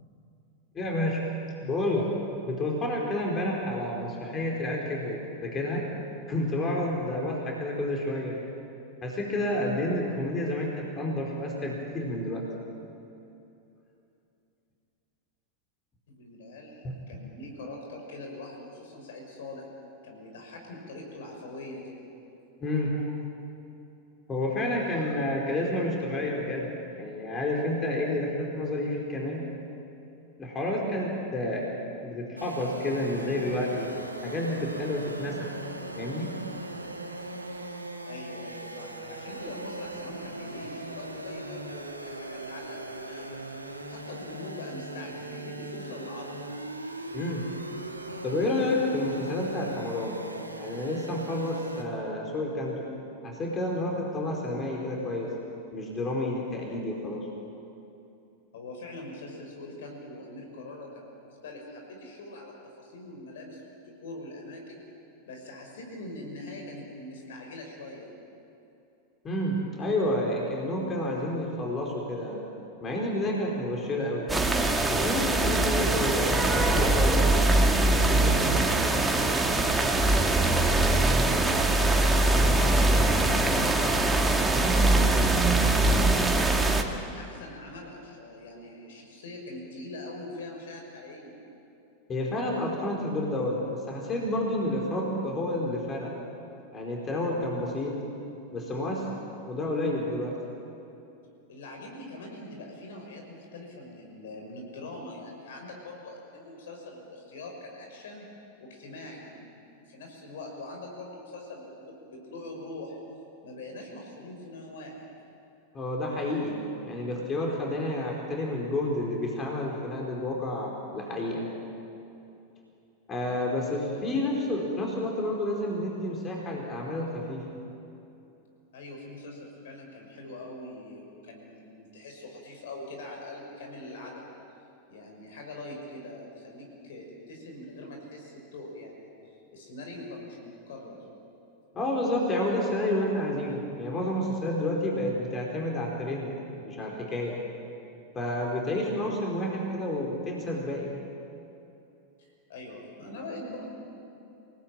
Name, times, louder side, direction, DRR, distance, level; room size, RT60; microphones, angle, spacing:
voice 1, 0.7-1.2 1.6-2.1 2.5-5.9 6.3-8.4 9.0-12.5 16.8-16.9 22.6-23.2 24.3-29.5 30.4-31.7 32.0-33.9 34.2-35.5 36.0-36.3 47.1-47.5 48.2-50.2 50.6-52.9 53.2-55.3 55.7-57.3 69.2-72.4 72.8-74.3 74.9-77.2 77.8-78.7 92.1-96.1 96.7-98.0 98.5-99.1 99.5-100.4 115.7-116.6 116.8-121.5 123.1-127.4 141.7-146.3 146.6-147.4 148.1-151.0, left 1 dB, 25° left, -1 dB, 4.7 m, -30 dB
voice 2, 16.1-19.7 20.0-21.9 38.0-43.4 43.9-46.4 58.5-64.8 65.3-68.1 79.5-84.1 84.4-86.6 87.0-91.4 101.5-108.3 108.6-109.5 109.9-113.0 113.4-115.1 128.7-134.3 134.9-139.1 139.5-141.0 152.2-153.7, left 2 dB, 60° left, 1 dB, 6.2 m, -43 dB
sound 1, 32.4-51.8, right 2 dB, 85° right, 2.2 m, -39 dB
sound 2, 74.3-86.8, right 2 dB, 10° right, 2.1 m, -22 dB
28.0 x 19.0 x 9.0 m, 2.8 s
figure-of-eight pair, 90°, 0 cm